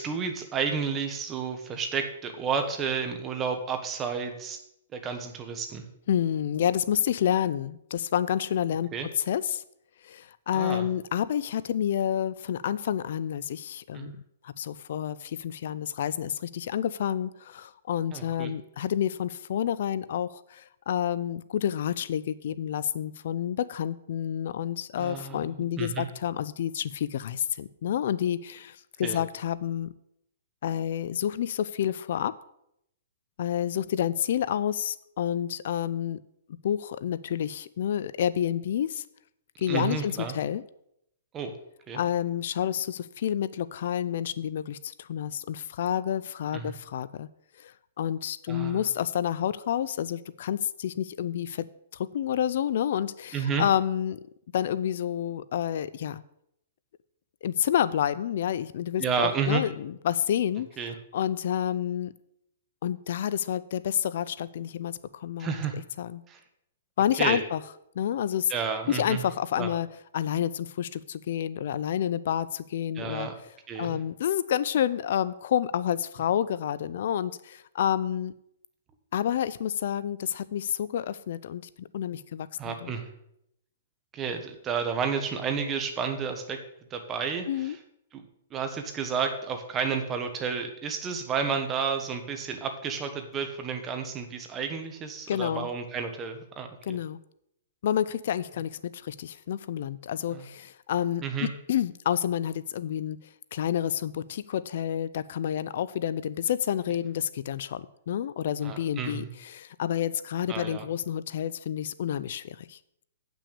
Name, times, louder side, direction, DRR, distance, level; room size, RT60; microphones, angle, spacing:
voice 1, 0.0-4.6 4.9-5.8 8.9-9.1 10.5-10.9 13.9-14.1 18.1-18.5 25.0-26.1 29.0-29.2 39.7-40.3 41.3-41.5 41.9-42.0 46.5-46.7 48.5-48.8 53.3-53.7 59.0-59.6 60.8-60.9 65.4-65.8 66.3-66.4 67.2-67.4 68.5-69.2 69.6-69.7 73.0-73.3 73.7-74.0 82.6-83.1 84.1-86.6 86.9-87.8 88.1-88.2 88.5-97.0 100.3-100.5 101.2-101.5 108.6-109.3 110.5-110.9, right 6 dB, 15° right, 6 dB, 1.1 m, -31 dB
voice 2, 6.1-8.9 9.2-9.6 10.0-14.1 14.4-29.9 30.6-32.3 33.4-36.2 36.6-39.0 39.6-40.6 41.9-47.3 47.6-51.6 51.9-54.2 54.5-56.2 57.4-60.7 61.1-62.1 62.8-65.5 66.0-66.2 67.0-67.6 68.0-68.5 68.9-69.9 70.1-73.3 73.8-78.3 79.1-82.9 87.5-87.8 95.3-95.7 96.8-97.2 97.8-103.2 103.5-112.8, left 10 dB, 55° left, 16 dB, 0.3 m, -29 dB
8.6 x 6.0 x 6.8 m, 0.76 s
hypercardioid pair, 165°, 0 cm